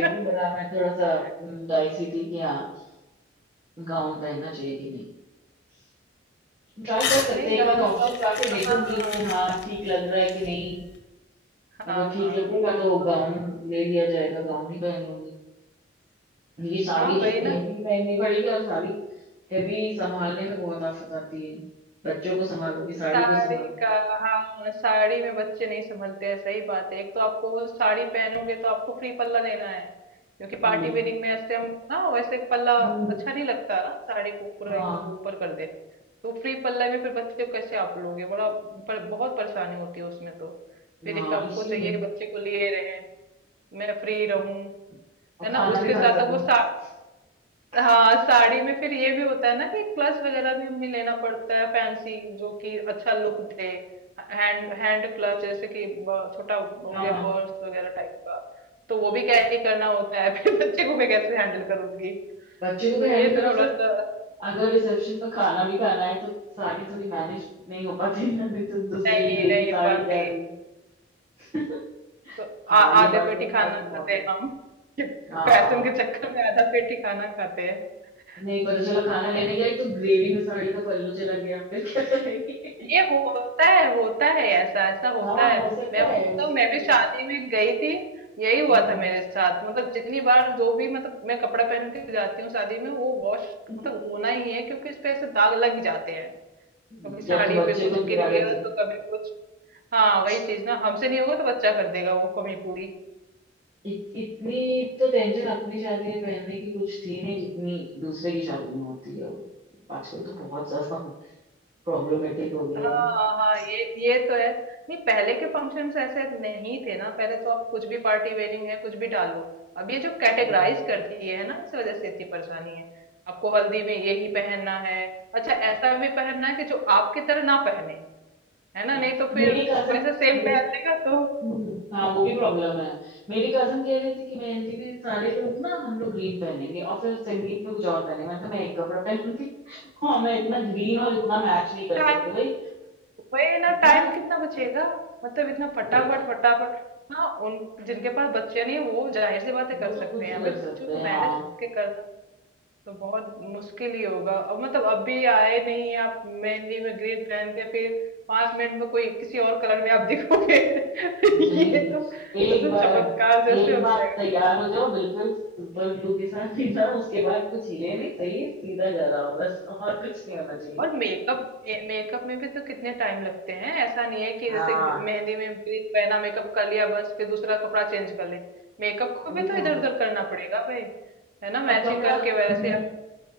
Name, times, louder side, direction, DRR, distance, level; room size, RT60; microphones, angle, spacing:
voice 1, 0.0-2.7 3.8-5.1 6.8-10.8 11.8-15.3 16.6-18.9 19.5-21.6 22.0-23.7 30.6-31.0 32.8-33.2 34.6-35.1 41.0-42.0 45.5-46.4 56.9-57.3 62.6-63.7 64.4-66.3 66.6-70.5 71.4-71.8 72.2-72.4 72.7-74.2 75.3-75.9 78.4-82.7 85.2-86.4 86.7-86.8 88.7-89.0 97.0-98.6 100.3-100.4 103.8-109.4 109.9-111.0 111.9-113.1 128.9-129.0 129.3-130.1 130.3-130.6 131.4-142.5 143.8-144.1 145.8-146.2 149.7-151.4 161.5-161.9 162.3-163.1 163.5-170.8 174.5-175.0 179.3-179.7 181.7-182.8, equal, 35° right, -7 dB, 1.7 m, -26 dB
Crumpling crinkling / Tearing, 6.9-7.3 7.7-11.0, left 6 dB, 60° left, 1.2 m, -32 dB
voice 2, 7.3-8.1 8.6-9.2 11.9-12.4 16.9-17.6 23.1-29.9 30.4-35.7 36.2-40.5 41.1-43.0 43.7-44.7 45.4-46.7 47.7-53.8 54.2-58.4 58.9-62.2 63.0-64.0 69.0-70.3 72.4-74.5 75.0-75.1 75.5-77.8 78.3-78.4 82.8-85.6 85.9-86.1 86.4-88.0 88.4-96.3 97.0-99.2 99.9-102.9 112.8-114.6 114.9-119.4 119.8-122.8 123.3-125.1 125.3-128.0 128.7-129.6 129.9-131.3 132.0-132.2 140.9-141.1 142.0-142.2 143.3-146.7 147.1-150.6 150.9-151.3 151.8-151.9 152.9-158.0 158.3-164.1 170.8-178.4 178.8-180.9 181.4-182.8, right 2 dB, 50° right, 6 dB, 0.9 m, -24 dB
9.0 x 6.1 x 3.3 m, 1.0 s
head